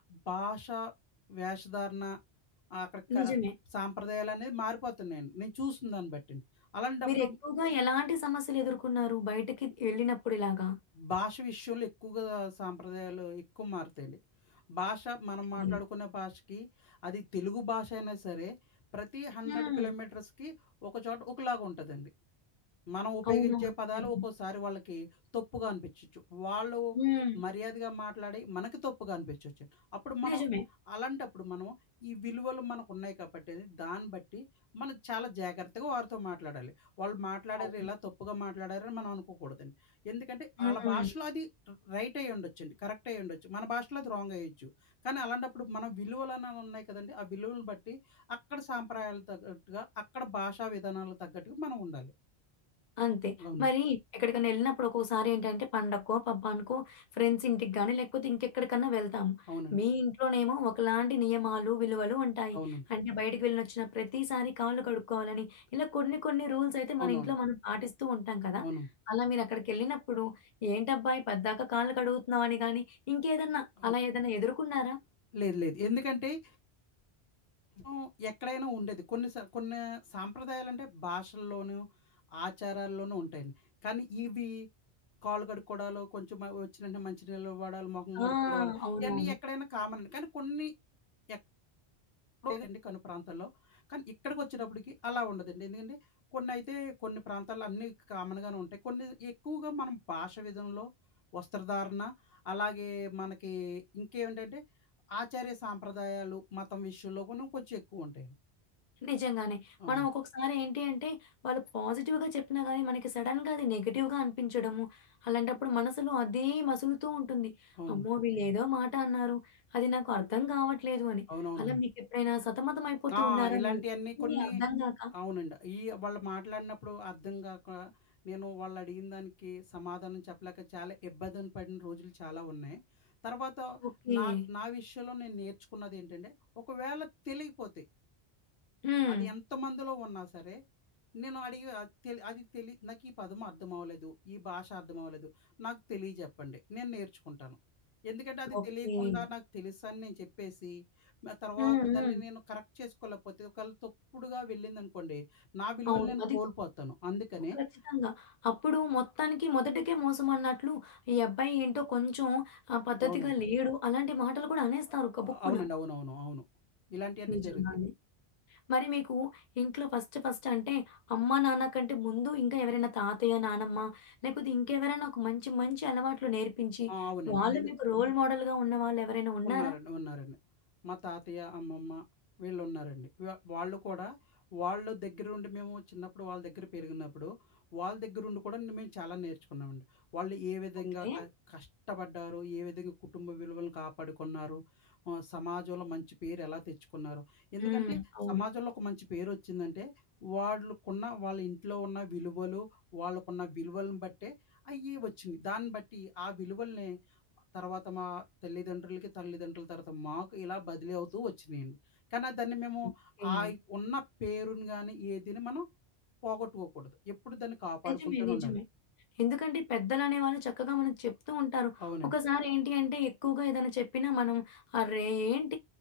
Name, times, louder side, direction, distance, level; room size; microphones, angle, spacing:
voice 1, 0.1-0.9 1.3-2.2 2.7-3.3 3.7-6.4 6.7-7.4 11.0-14.2 14.7-18.6 18.9-20.5 20.8-22.1 22.9-25.1 25.3-27.0 27.3-29.5 30.0-30.4 30.9-31.7 32.0-34.4 34.7-36.7 37.0-39.7 40.0-44.7 45.0-48.0 48.3-52.1 53.4-53.7 59.5-59.8 62.5-62.8 67.0-67.3 68.6-68.9 73.8-73.9 75.3-76.4 77.8-81.9 82.3-83.5 83.8-84.7 85.2-88.7 89.0-90.7 91.3-91.4 92.4-96.0 96.3-100.9 101.3-104.6 105.1-108.3 109.8-110.1 117.8-118.0 121.3-121.8 123.1-124.6 125.1-127.9 128.2-132.8 133.2-133.8 134.1-136.3 136.7-137.8 139.1-140.6 141.1-145.3 145.6-147.6 148.0-150.8 151.2-157.6 163.0-163.3 165.2-166.4 166.9-167.6 176.9-177.7 179.4-180.4 180.8-182.0 182.4-184.2 184.5-187.4 187.7-189.8 190.1-194.6 195.1-197.2 197.5-198.0 198.3-199.9 200.2-202.7 202.9-204.3 204.6-207.0 207.5-211.8 212.1-212.9 213.2-215.7 216.2-218.6 221.8-222.1, left 5 dB, 70° left, 1.0 m, -39 dB
voice 2, 3.1-3.5 7.0-10.8 15.6-15.8 19.4-19.9 23.3-23.7 24.0-24.2 26.9-27.4 30.2-30.6 37.6-37.7 40.6-41.1 53.0-59.5 59.7-62.6 62.9-68.7 69.1-75.0 88.1-89.4 109.0-111.2 111.4-117.5 117.9-119.4 119.7-121.3 121.6-123.8 124.2-125.1 133.8-134.5 138.8-139.3 148.5-149.3 151.6-152.2 155.9-156.4 157.5-165.7 167.3-167.9 168.5-176.9 177.3-179.8 191.0-191.2 197.6-198.5 213.2-213.5 217.9-218.6 219.2-225.6, left 7 dB, 45° left, 0.7 m, -32 dB
2.7 x 2.6 x 2.6 m
omnidirectional pair, 1.1 m